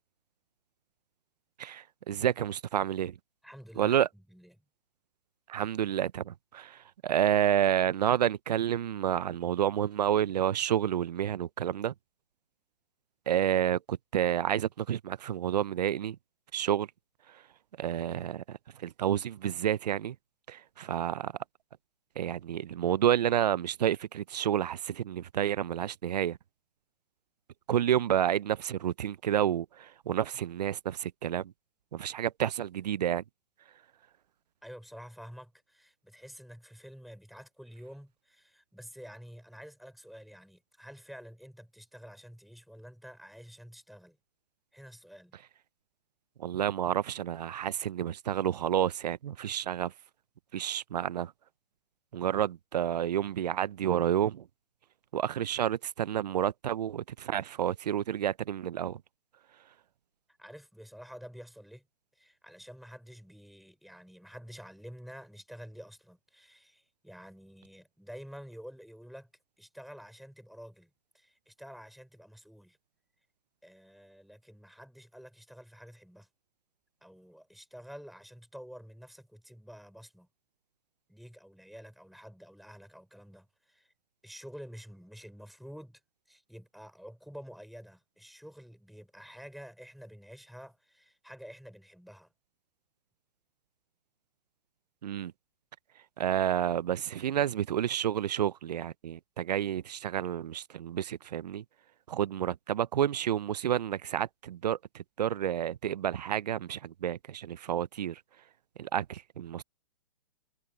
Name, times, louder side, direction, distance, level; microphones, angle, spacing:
voice 1, 1.6-3.2 3.8-4.1 5.5-11.9 13.3-16.2 16.5-16.9 17.3-17.4 17.8-20.2 20.5-21.3 22.2-26.4 27.7-31.5 31.9-33.2 46.4-49.9 50.5-51.3 52.1-54.5 55.1-59.0 95.0-95.3 96.2-101.6 102.1-108.2 108.8-109.6, right 10 dB, 80° right, 0.7 m, -30 dB
voice 2, 3.4-4.5 34.6-44.2 44.7-45.4 60.4-61.9 62.1-69.3 69.6-72.8 73.6-76.3 77.0-80.3 81.1-83.9 84.2-86.0 86.3-92.3, equal, ahead, 6.0 m, -49 dB
hypercardioid pair, 140°, 21 cm